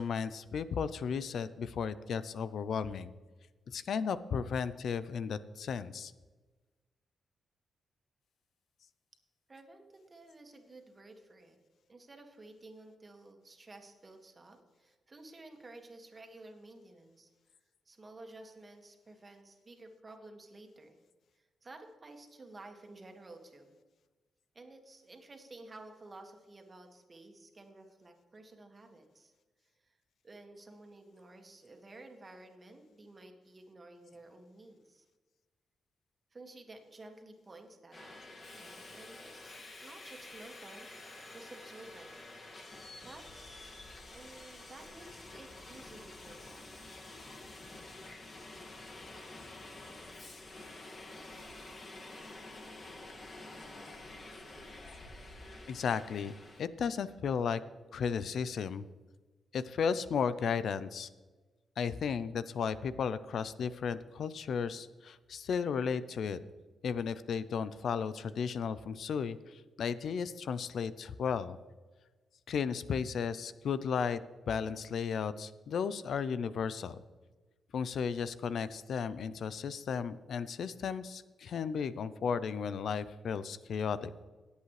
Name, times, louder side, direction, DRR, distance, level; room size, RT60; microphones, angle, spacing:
voice 1, 0.0-3.1 3.7-6.1 55.7-57.6 57.9-58.8 59.5-61.1 61.8-66.4 66.8-71.6 72.5-74.2 74.5-77.0 77.7-84.1, left 6 dB, 70° left, 15 dB, 0.5 m, -34 dB
voice 2, 9.5-11.6 11.9-17.3 17.9-21.0 21.4-23.8 24.5-29.3 29.8-30.0 30.2-35.1 36.3-38.2 38.5-40.9 41.3-42.1 42.6-43.8 44.1-46.6, right 2 dB, 30° right, 4 dB, 1.8 m, -53 dB
Subway metro underground, 37.9-56.6, left 2 dB, 45° left, 2.0 m, -49 dB
18.0 x 8.2 x 3.2 m, 1.3 s
cardioid pair, 85°, 0 cm